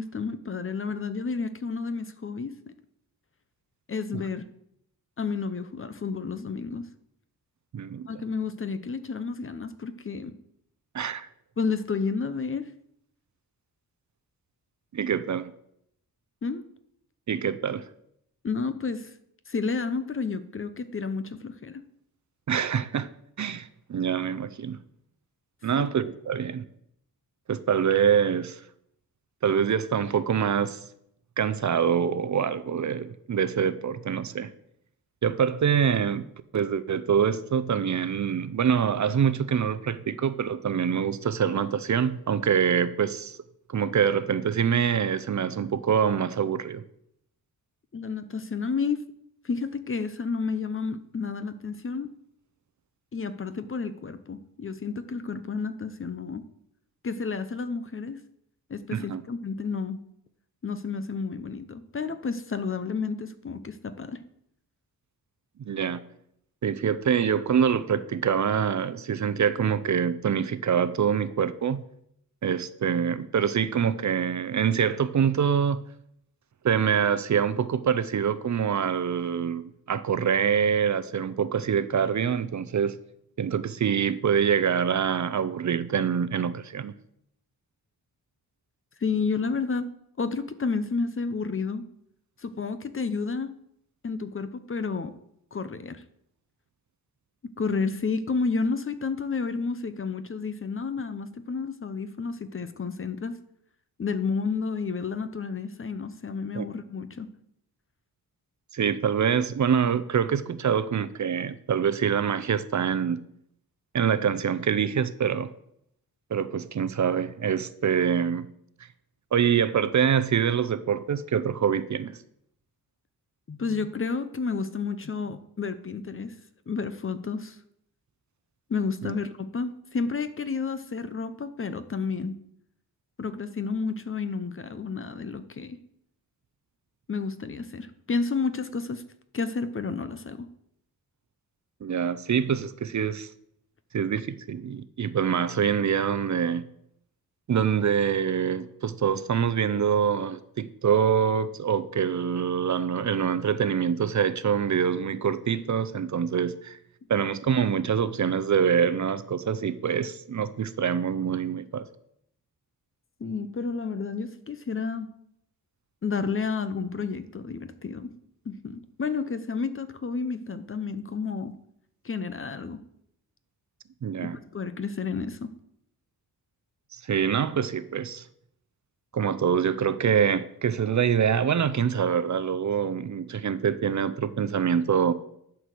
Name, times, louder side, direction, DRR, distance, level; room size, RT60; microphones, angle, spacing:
voice 1, 0.0-2.7 3.9-4.4 5.2-6.9 8.1-10.3 11.6-12.7 16.4-16.6 18.4-19.1 19.5-21.8 25.8-25.9 47.9-49.0 49.4-52.1 53.1-56.5 57.0-58.2 58.7-60.0 60.6-64.2 89.0-91.9 92.4-93.5 94.0-95.2 95.5-96.0 97.6-103.4 104.0-107.3 123.5-126.4 126.7-127.6 128.7-132.4 133.2-135.8 137.1-139.0 139.3-140.5 163.2-165.1 166.0-168.2 168.5-171.5 172.0-172.8 174.2-175.5, left 4 dB, 35° left, 12 dB, 0.7 m, -31 dB
voice 2, 7.7-8.1 10.9-11.3 14.9-15.5 17.3-17.8 22.5-23.1 23.4-24.8 25.6-26.6 27.5-28.6 29.4-30.8 31.4-34.5 35.2-36.2 36.5-43.4 43.7-46.8 58.9-59.2 65.7-66.0 66.6-71.8 72.4-75.8 76.6-82.9 83.4-86.9 106.5-106.7 108.7-113.2 113.9-115.5 116.3-118.5 119.3-122.1 129.0-129.1 141.8-143.3 143.9-146.7 147.5-156.8 157.1-161.8 174.0-174.4 176.9-178.2 179.1-185.1, right 7 dB, 50° right, 14 dB, 0.6 m, -25 dB
11.5 x 4.7 x 7.7 m, 0.74 s
wide cardioid pair, 125°, 37 cm